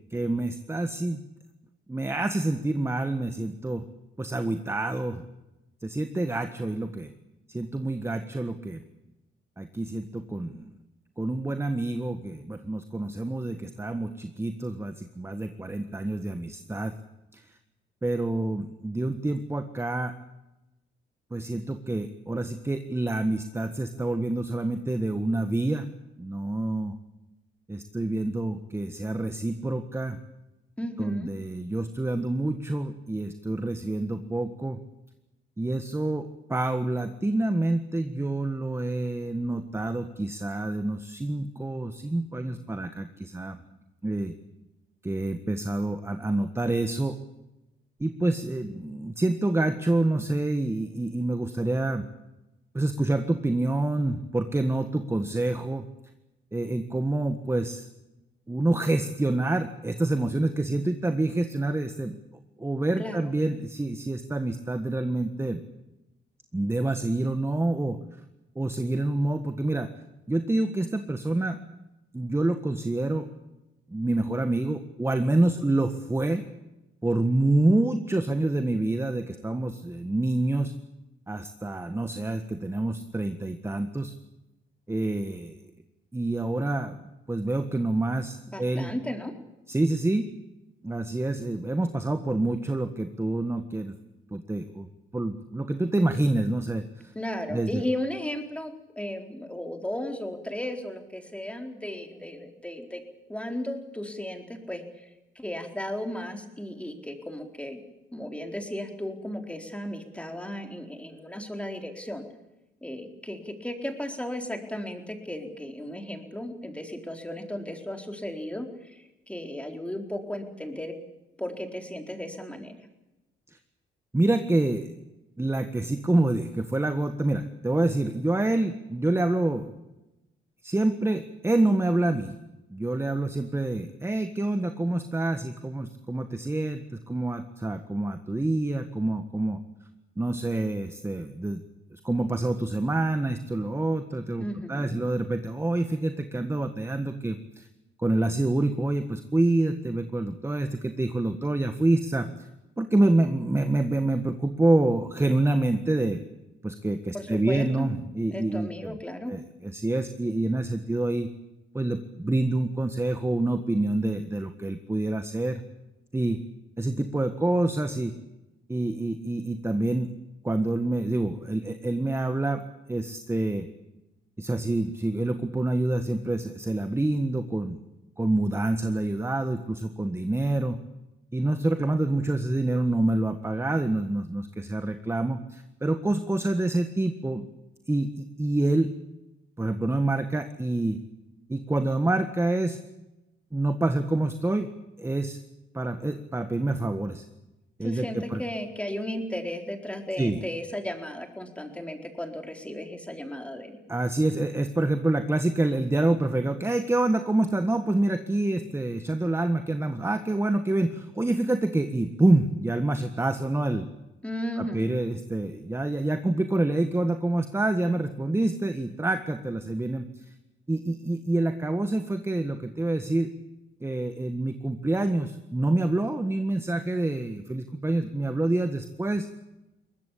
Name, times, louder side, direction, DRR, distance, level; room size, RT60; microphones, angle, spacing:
voice 1, 0.1-1.2 1.9-3.8 4.2-5.2 5.8-7.1 7.5-8.8 9.6-10.7 11.2-16.9 17.3-17.4 18.0-20.1 21.3-25.9 26.2-27.0 27.7-30.2 31.0-34.8 35.6-43.6 44.0-44.3 45.0-47.2 48.0-52.1 52.7-55.9 56.5-57.9 58.5-62.2 62.6-65.6 66.5-68.0 68.5-69.9 70.3-71.6 72.1-73.3 73.9-76.4 77.0-80.8 81.3-84.1 84.9-85.6 86.1-87.0 87.3-88.9 89.7-90.3 90.8-94.0 94.3-94.9 95.1-97.1 97.5-97.8 123.5-123.6 124.1-124.9 125.4-129.7 130.6-132.3 132.7-139.6 140.2-141.6 141.9-147.7 148.0-152.3 152.8-156.2 156.6-159.0 159.3-161.3 161.7-165.6 166.1-166.4 166.8-168.1 168.7-170.1 170.4-172.6 172.9-173.7 174.4-177.8 178.2-180.8 181.3-187.4 187.9-188.9 189.6-191.0 191.5-192.8 193.5-194.7 195.0-195.4 195.7-197.2 197.8-198.4 200.2-200.4 203.9-213.9 214.6-220.3 220.7-223.3 223.8-229.3, right 2 dB, 10° right, 8 dB, 1.5 m, -27 dB
voice 2, 30.8-31.3 63.0-63.4 88.5-89.3 97.1-103.0 103.3-105.1 105.3-107.8 108.1-112.3 112.8-120.9 121.4-122.8 144.4-145.0 157.1-157.9 158.3-159.3 197.8-203.8 214.2-214.9, left 1 dB, 5° left, 4 dB, 4.3 m, -35 dB
22.5 x 19.5 x 8.6 m, 0.97 s
cardioid pair, 90°, 20 cm